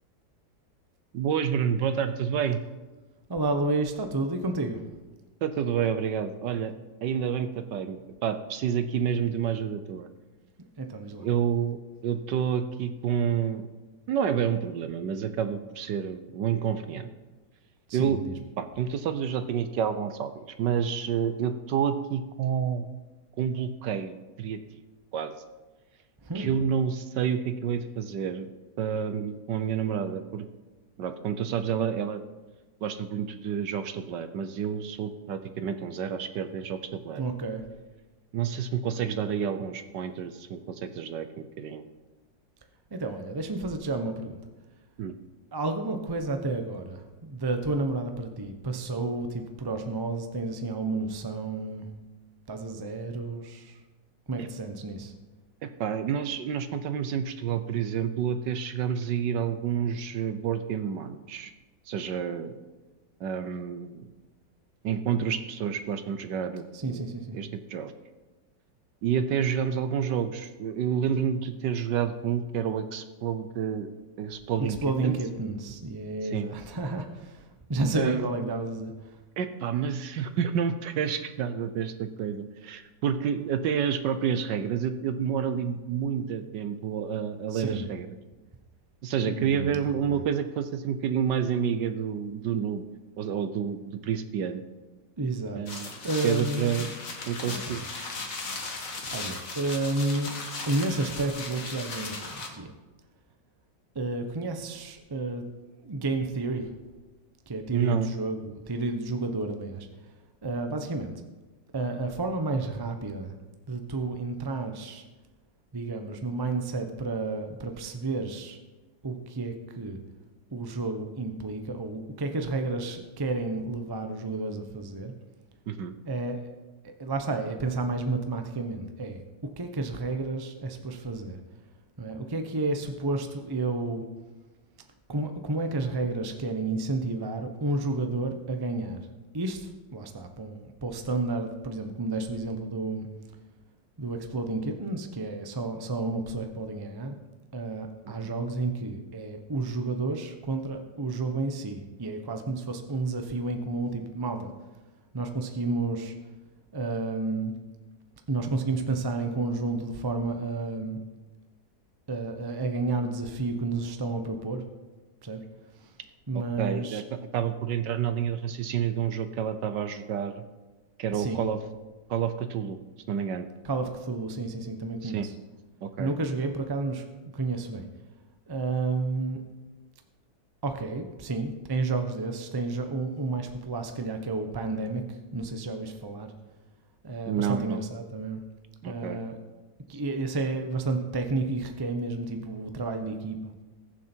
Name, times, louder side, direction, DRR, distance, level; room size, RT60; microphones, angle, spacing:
voice 1, 1.1-2.6 5.4-6.7 7.0-10.1 11.2-11.8 12.0-13.7 14.1-17.1 17.9-18.2 18.6-20.3 20.6-22.9 23.4-24.8 25.1-25.4 26.3-28.5 28.8-30.4 31.0-32.2 32.8-37.2 38.3-41.9 45.0-45.1 54.4-54.5 55.6-61.5 61.9-62.5 63.2-64.0 64.8-67.1 67.3-67.9 69.0-73.9 74.2-74.8 75.0-75.2 76.3-76.5 77.9-78.3 79.4-88.1 89.0-92.8 93.2-94.6 95.5-95.9 96.2-96.9 97.3-97.8 107.7-108.1 125.7-125.9 166.3-170.4 171.0-171.6 172.1-172.8 173.1-173.5 175.0-175.3 175.8-176.1 187.3-187.8 188.8-189.2, right 8 dB, 70° right, 10 dB, 1.3 m, -29 dB
voice 2, 3.3-4.9 10.8-11.3 17.9-18.3 26.2-26.6 37.2-37.7 42.9-44.4 45.5-51.9 52.5-53.8 54.3-55.1 66.7-67.4 74.8-79.2 87.5-87.9 89.3-90.2 95.2-96.9 97.5-97.9 99.1-100.3 100.7-102.7 103.9-105.4 105.8-106.7 107.5-109.9 110.4-111.1 111.7-113.3 113.7-115.0 115.7-118.6 119.0-120.0 120.5-125.1 126.0-126.5 126.8-131.4 132.0-134.0 135.1-139.1 139.3-143.1 144.0-147.2 147.5-154.5 155.1-156.1 156.7-157.5 158.3-161.0 162.1-164.6 165.2-165.4 165.7-165.9 166.3-167.0 171.1-171.4 173.6-175.3 176.0-177.1 177.3-177.9 178.5-179.4 180.6-186.3 187.0-188.4 188.8-189.4 189.9-193.5, right 3 dB, 20° right, 5 dB, 0.6 m, -31 dB
sound 1, 95.7-102.5, left 3 dB, 45° left, 1.8 m, -37 dB
21.0 x 7.3 x 4.5 m, 1.2 s
omnidirectional pair, 2.1 m